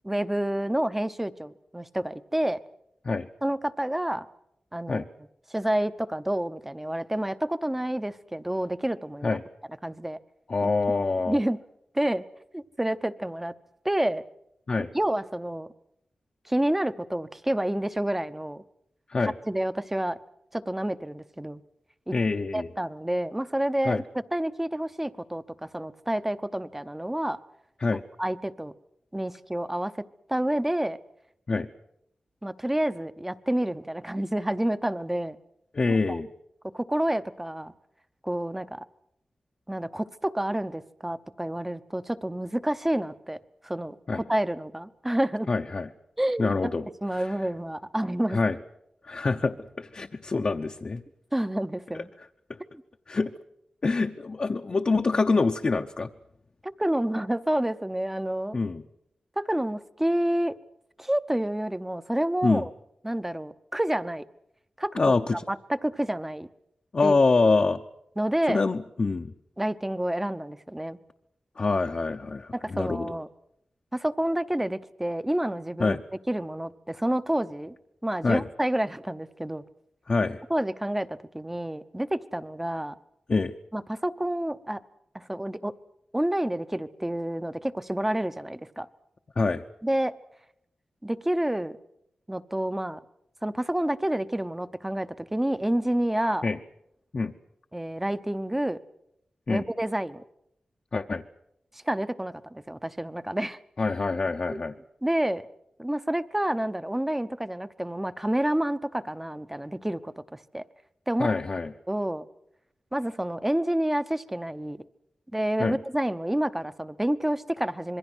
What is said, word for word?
ウェブの編集長の人がいて、はい、その方があの、はい、取材とかどうみたいに言われて、まあ、やったことないですけどできると思いますみたいな感じで言って連れてってもらって、はい、要はその気になることを聞けばいいんでしょぐらいの感じで私はちょっと舐めてるんですけど、言ってたので、えーまあ、それで絶対に聞いてほしいこととかその伝えたいことみたいなのは、はい、相手と認識を合わせた上で、はいまあ、とりあえずやってみるみたいな感じで始めたので、えー、こう心得とかこうなんかなんだコツとかあるんですかとか言われるとちょっと難しいなってその答えるのが、はい、はいはいなるほどなってしまう部分はあります。はいそうなんですね。そうなんですよ。あのもともと書くのも好きなんですか？書くのもそうですね。あの、うん、書くのも好き好きというよりもそれも、うん、なんだろう苦じゃない。書くのが全く苦じゃないので、うん、ライティングを選んだんですよね。はいはいはい。なんかそのパソコンだけでできて今の自分でできるものって、はい、その当時まあじゅうはっさいぐらいだったんですけど、はい、当時考えた時に出てきたのが、ええまあ、パソコンあそうおオンラインでできるっていうので結構絞られるじゃないですか。はい、でできるのと、まあ、そのパソコンだけでできるものって考えた時にエンジニア、ええうんえー、ライティング、ウェブデザインしか出てこなかったんですよ私の中で。はいはいはいはいはい。でまあ、それかなんだろうオンラインとかじゃなくても、まあ、カメラマンとかかなみたいなできることとしてって思うんですけど、はいはい、まずそのエンジニア知識ないで、はい、ウェブデザインも今からその勉強してから始め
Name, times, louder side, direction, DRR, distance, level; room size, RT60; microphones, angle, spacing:
voice 1, 0.0-2.6 3.4-4.3 4.7-5.0 5.5-9.4 9.8-10.2 10.6-10.7 11.3-11.6 11.9-12.2 12.5-13.5 13.8-14.2 14.9-15.7 16.5-18.6 19.2-20.2 20.5-21.6 22.1-22.2 22.5-24.0 24.3-27.4 28.2-28.7 29.1-31.0 32.4-35.4 35.9-36.2 36.7-37.7 38.2-38.9 39.7-43.4 43.6-45.5 46.2-46.7 47.0-48.4 51.3-52.1 56.6-58.6 59.4-60.6 61.0-62.7 63.0-64.3 64.8-65.0 65.3-66.5 67.0-67.2 68.2-68.6 69.6-71.0 72.5-73.3 73.9-76.0 76.3-77.7 78.0-79.6 80.5-83.0 83.7-84.8 85.1-85.7 86.1-88.9 89.8-90.1 91.0-91.8 92.3-93.0 93.4-96.5 97.7-98.8 99.5-100.2 101.8-103.6 104.5-104.6 105.0-105.4 105.8-110.6 111.1-111.3 111.9-112.2 112.9-114.8 115.3-118.0, right 1 dB, 10° right, 14 dB, 0.8 m, -29 dB
voice 2, 10.5-11.4 14.7-14.9 19.1-19.3 22.1-22.7 23.8-24.0 27.8-28.0 31.5-31.7 35.7-36.3 44.1-44.2 45.5-45.9 46.4-46.9 48.3-48.5 49.1-51.0 53.1-53.3 53.8-56.1 58.5-58.8 62.4-62.6 64.9-65.4 66.9-67.8 68.5-69.3 71.6-73.1 75.8-76.0 78.2-78.4 80.1-80.4 83.3-83.5 89.4-89.6 96.4-96.6 97.1-97.3 99.5-99.6 100.9-101.2 103.8-104.7 111.2-111.7 115.6-115.8, left 3 dB, 45° left, 4 dB, 0.8 m, -25 dB
26.5 x 22.5 x 6.2 m, 0.78 s
wide cardioid pair, 135°, 2 cm